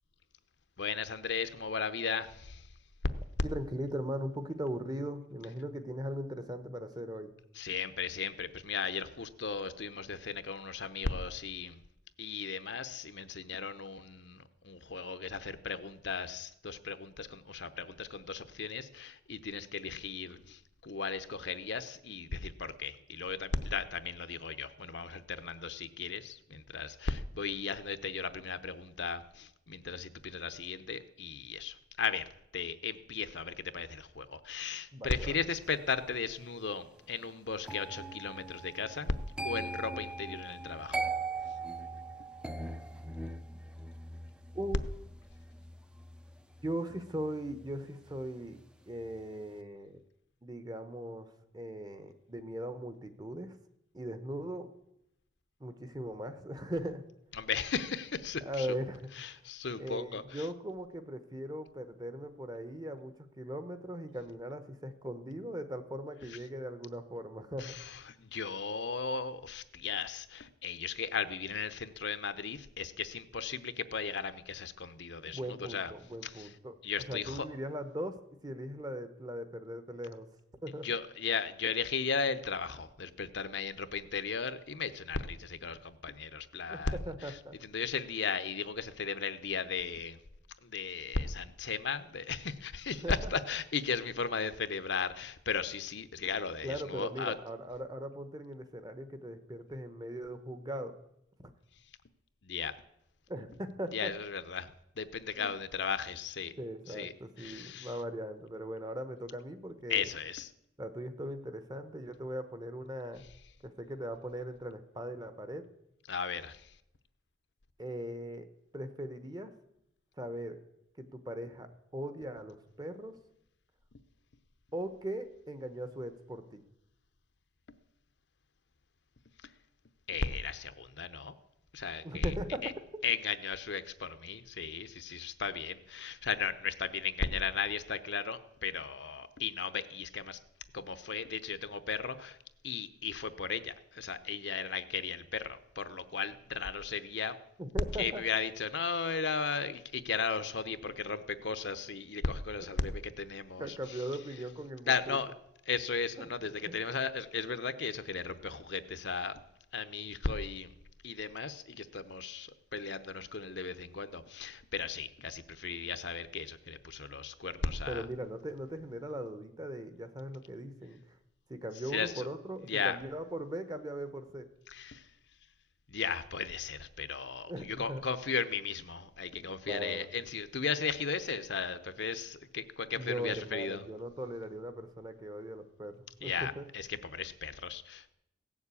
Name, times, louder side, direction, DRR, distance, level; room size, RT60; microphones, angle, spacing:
voice 1, 0.8-2.7 7.5-11.8 12.2-32.2 32.5-39.1 39.4-41.0 57.3-58.7 59.2-60.5 67.6-75.9 76.2-76.5 76.8-77.5 80.8-90.2 90.6-97.3 102.4-102.7 103.9-104.7 105.0-106.5 106.9-107.1 107.4-107.9 109.9-110.5 116.1-116.7 130.1-131.3 131.7-132.3 132.6-132.7 133.0-140.4 140.7-142.4 142.6-147.4 148.0-154.0 154.9-155.3 155.7-159.4 159.7-160.7 161.0-168.0 171.9-172.3 172.7-173.0 174.7-175.1 175.9-183.8 186.2-188.1, left 5 dB, 65° left, 12 dB, 0.8 m, -36 dB
voice 2, 3.4-7.3 34.9-35.4 44.5-44.8 46.6-48.6 48.9-50.0 50.4-53.6 53.9-54.7 55.6-57.0 58.4-59.4 59.8-67.8 75.2-76.7 77.1-80.3 80.6-80.9 86.7-87.6 93.0-93.3 96.6-100.9 101.4-101.5 103.3-104.1 105.4-105.5 106.6-110.1 110.8-113.2 113.6-115.7 117.8-118.5 118.7-119.5 120.2-120.6 121.0-123.2 124.7-126.6 132.0-132.6 132.9-133.0 147.6-148.2 153.6-155.2 156.2-156.4 156.7-156.8 167.9-171.0 171.5-174.5 177.5-178.0 179.6-180.1 182.9-186.7, equal, 20° right, 10 dB, 1.0 m, -39 dB
sound 1, 37.7-48.6 48.9-49.3, right 3 dB, 5° right, 0.6 m, -41 dB
16.5 x 7.3 x 8.3 m, 0.81 s
head